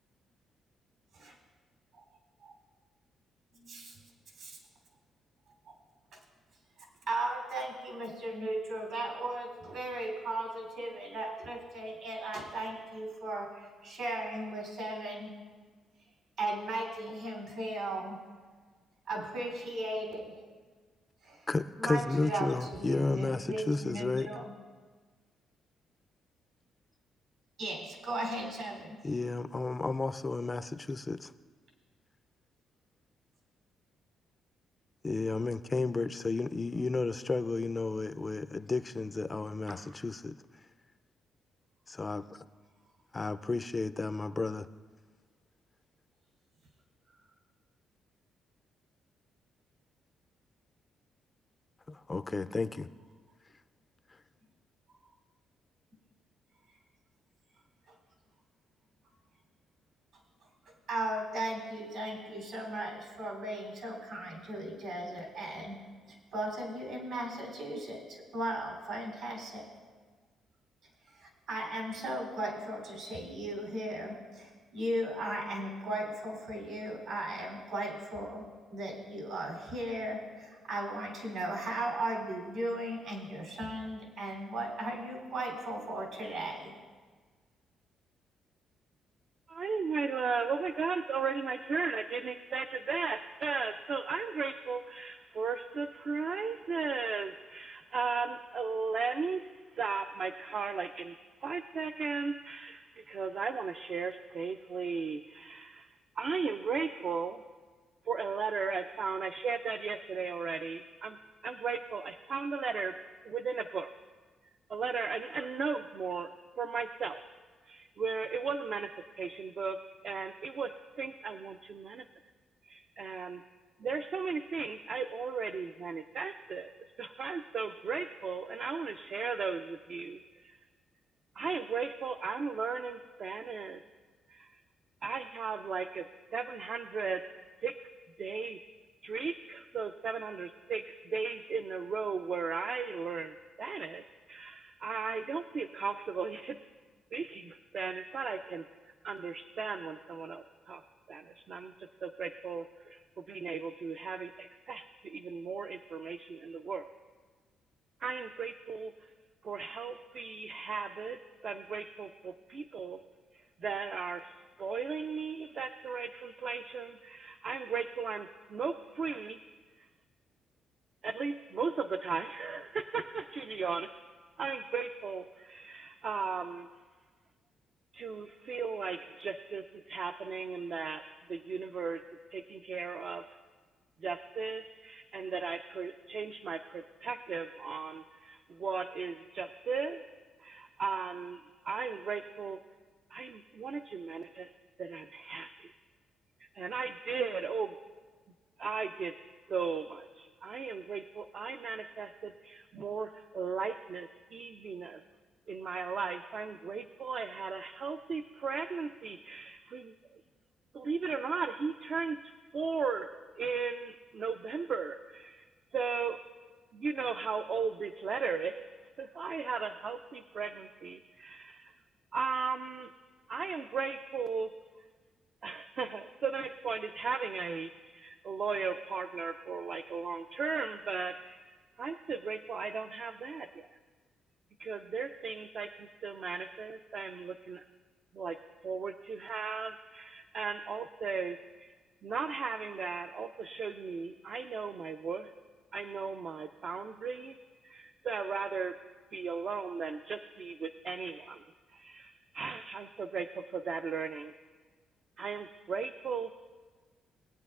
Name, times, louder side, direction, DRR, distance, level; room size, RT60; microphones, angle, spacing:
voice 1, 3.6-4.0 4.4-4.6 5.7-5.8 6.1-6.2 6.8-15.3 16.4-18.2 19.1-20.3 21.2-21.5 21.8-24.5 27.6-29.0 39.7-39.8 57.9-58.0 60.9-65.8 66.1-69.7 71.1-86.7, right 1 dB, 75° right, -1 dB, 3.1 m, -37 dB
voice 2, 21.5-24.3 29.0-31.3 35.0-40.4 41.9-42.4 43.1-44.7 52.1-52.9, left 3 dB, 25° left, 12 dB, 0.4 m, -32 dB
voice 3, 89.5-107.4 108.1-111.2 111.4-112.9 113.2-113.9 114.7-116.3 116.6-117.2 117.6-119.8 120.0-122.0 122.6-123.4 123.8-126.7 127.0-130.6 131.4-133.8 134.3-134.6 135.0-137.2 137.6-137.7 138.2-138.6 139.0-146.6 147.1-150.8 151.1-156.9 158.0-158.9 159.4-163.0 163.3-169.4 169.8-169.9 171.0-173.9 174.4-176.7 177.9-181.0 181.3-182.0 182.3-183.2 184.0-190.0 190.4-192.6 193.1-194.5 194.8-195.7 196.4-197.7 198.6-199.1 199.5-205.0 205.5-209.9 210.7-213.1 213.4-215.5 215.7-216.2 216.7-218.7 219.0-221.7 222.1-222.9 223.3-224.5 225.4-233.7 234.6-237.6 238.1-238.4 238.6-241.7 242.0-245.3 245.7-247.3 247.6-248.7 249.1-251.4 251.7-254.3 255.2-256.3, right 5 dB, 50° right, 8 dB, 0.4 m, -36 dB
20.0 x 9.0 x 2.4 m, 1.4 s
cardioid pair, 90°, 0 cm